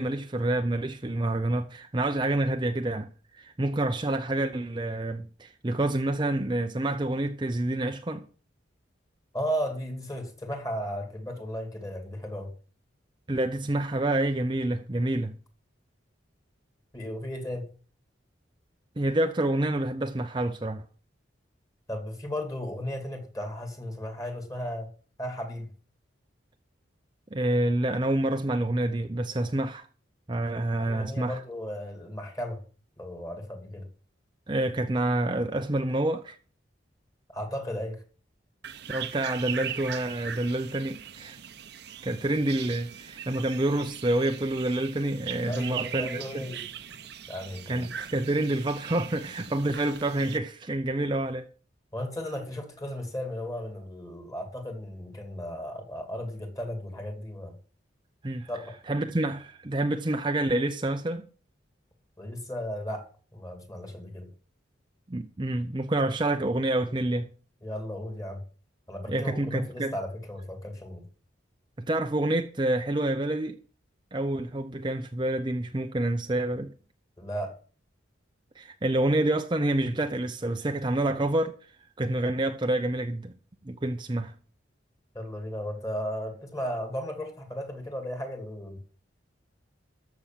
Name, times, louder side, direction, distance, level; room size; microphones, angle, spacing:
voice 1, 0.0-3.1 3.3-8.3 13.3-15.3 19.0-20.8 27.3-29.9 30.3-31.4 34.5-36.4 38.9-41.4 42.0-46.5 47.7-51.5 58.2-58.5 58.9-61.3 65.1-67.3 69.1-69.9 71.8-73.6 74.1-76.7 78.6-83.3 83.6-84.3, right 1 dB, 25° right, 0.6 m, -28 dB
voice 2, 9.3-12.5 16.9-17.7 21.9-24.9 25.2-25.7 30.9-32.6 33.0-33.9 37.3-38.0 45.5-46.6 47.3-47.9 51.9-57.5 58.5-58.8 62.2-63.1 63.3-64.3 67.6-68.4 68.9-71.0 77.2-77.5 85.1-88.8, equal, 20° left, 2.5 m, -35 dB
sound 1, 38.6-50.4, right 9 dB, 60° right, 0.8 m, -40 dB
13.5 x 5.9 x 7.3 m
head